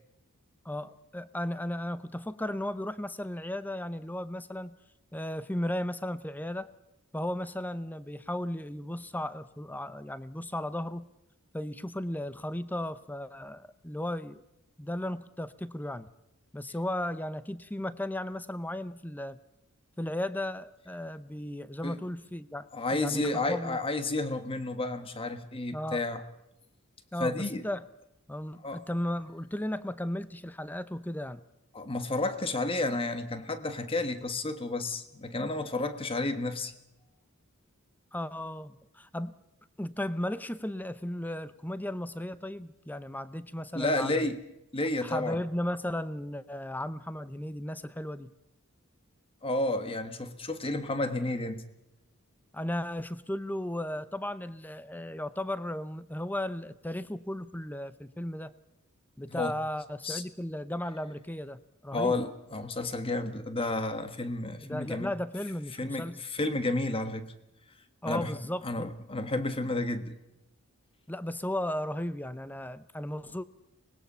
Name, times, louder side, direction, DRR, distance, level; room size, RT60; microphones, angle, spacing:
voice 1, 0.6-4.7 5.1-6.7 7.1-11.1 11.5-14.4 14.8-16.1 16.5-19.4 20.0-23.8 25.7-26.0 27.1-27.9 28.3-31.4 38.1-39.4 39.8-44.3 45.0-48.3 52.5-58.5 59.2-62.2 64.6-66.2 68.0-68.9 71.1-73.4, left 1 dB, 10° left, 14 dB, 0.7 m, -35 dB
voice 2, 22.7-26.2 27.2-27.6 28.6-28.8 31.7-36.7 43.7-44.4 44.7-45.4 49.4-51.7 59.3-59.6 60.0-60.2 61.9-65.1 65.8-67.3 68.0-68.3 68.6-70.1, left 2 dB, 25° left, 10 dB, 1.5 m, -31 dB
25.0 x 20.0 x 5.6 m, 0.87 s
head